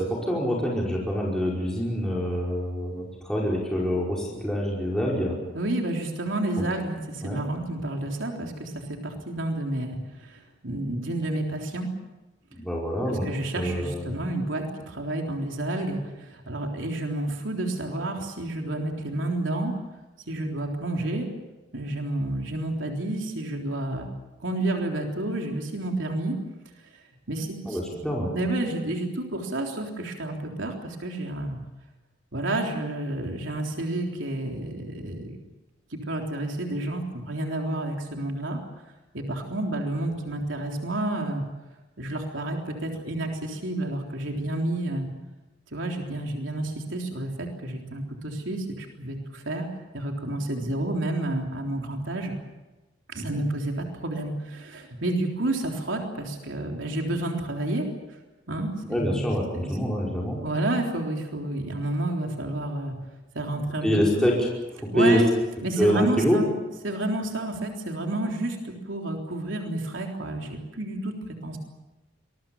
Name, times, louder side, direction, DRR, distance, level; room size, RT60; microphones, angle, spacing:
voice 1, 0.0-5.4 6.6-6.7 7.2-7.4 12.5-13.3 13.5-14.1 27.6-28.3 53.2-53.4 58.9-60.4 63.8-64.5 64.9-65.2 65.8-66.4, equal, 5° left, -4 dB, 5.0 m, -25 dB
voice 2, 5.5-11.9 13.1-19.7 20.3-21.3 21.7-24.1 24.4-26.4 27.3-27.8 28.3-31.6 32.3-35.4 35.9-38.6 39.1-41.4 42.0-45.1 45.7-49.7 49.9-52.3 53.1-58.2 58.5-59.7 60.4-63.0 63.3-63.9 64.2-64.3 64.9-65.3 65.6-66.5 66.8-71.2 71.4-71.6, right 1 dB, 85° right, 1 dB, 3.6 m, -30 dB
26.5 x 22.0 x 7.3 m, 1.1 s
head